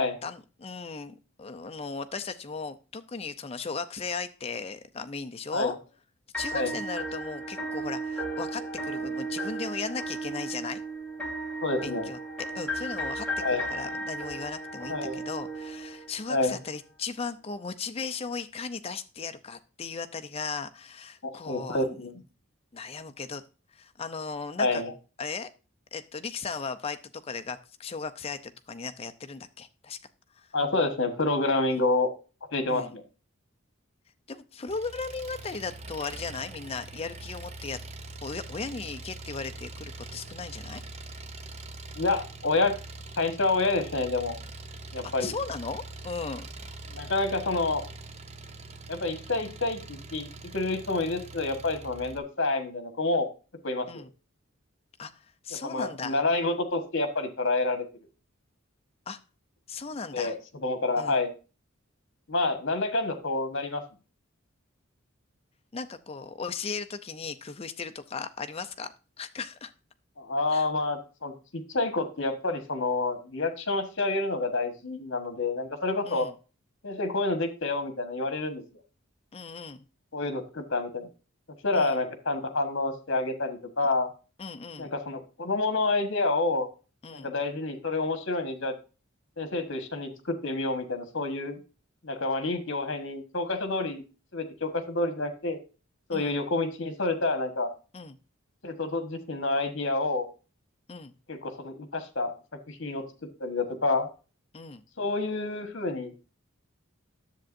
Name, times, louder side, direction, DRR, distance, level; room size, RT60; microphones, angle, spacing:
voice 1, 0.0-5.7 6.4-10.8 11.8-22.0 22.7-23.4 23.7-24.8 25.2-25.5 25.9-30.0 30.4-30.5 31.7-31.8 32.7-32.9 34.3-37.8 38.2-40.8 45.2-46.4 53.9-54.1 55.0-56.2 59.1-59.2 59.7-60.3 61.0-61.2 65.7-69.7 70.5-70.7 76.0-76.3 79.3-79.8 81.7-82.0 84.4-84.9 87.0-87.3 96.1-96.4 97.9-98.2 100.9-101.1 104.5-104.8, left 4 dB, 30° left, 9 dB, 0.6 m, -37 dB
sound 1, 6.3-16.4, right 2 dB, 5° left, 2.4 m, -35 dB
voice 2, 11.6-12.1 13.4-13.8 14.9-15.2 16.3-16.6 21.2-22.1 24.6-24.9 30.5-32.1 32.5-33.0 42.0-42.7 43.2-44.3 44.9-45.3 46.9-47.8 48.9-50.3 50.5-53.3 53.6-54.0 55.5-57.9 60.1-60.4 60.6-61.3 62.3-63.8 70.2-76.3 76.8-78.6 80.1-81.1 81.6-84.1 84.8-86.7 87.1-88.7 89.4-91.6 92.0-94.0 94.3-95.6 96.1-97.7 98.6-100.3 101.3-102.3 102.7-103.0 103.4-104.1 105.0-106.1, left 2 dB, 60° left, 8 dB, 1.4 m, -28 dB
Engine, 34.7-52.2, right 2 dB, 30° right, 0.6 m, -43 dB
10.5 x 7.6 x 2.6 m, 0.33 s
head